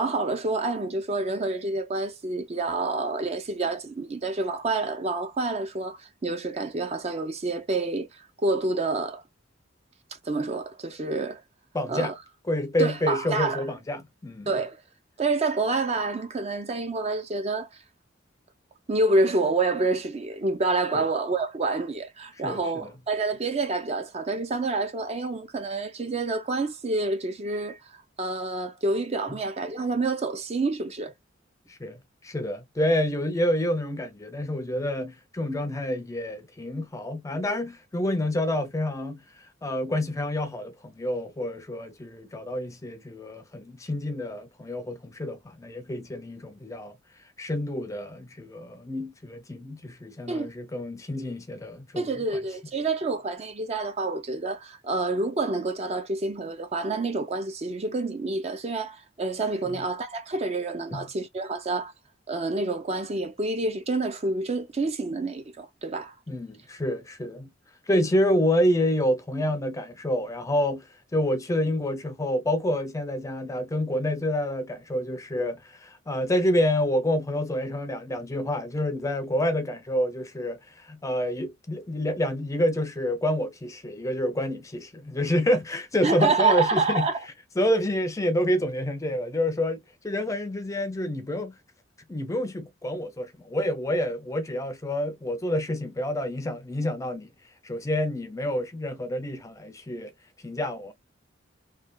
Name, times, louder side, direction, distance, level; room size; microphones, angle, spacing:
voice 1, 0.0-8.1 8.4-9.2 10.3-11.4 11.9-12.1 12.8-13.6 14.5-14.8 15.2-17.7 18.9-27.8 28.2-31.1 50.3-50.5 52.0-61.9 62.3-66.1 86.0-87.2, right 3 dB, 35° right, 0.5 m, -28 dB
voice 2, 11.7-12.1 12.4-14.5 20.9-21.1 22.3-22.9 29.3-29.4 31.7-47.0 47.4-52.2 59.7-59.8 60.9-61.1 66.3-67.5 67.9-87.1 87.6-91.6 92.1-97.3 97.6-100.1 100.4-100.9, left 1 dB, 15° left, 0.5 m, -28 dB
3.2 x 2.2 x 2.3 m
head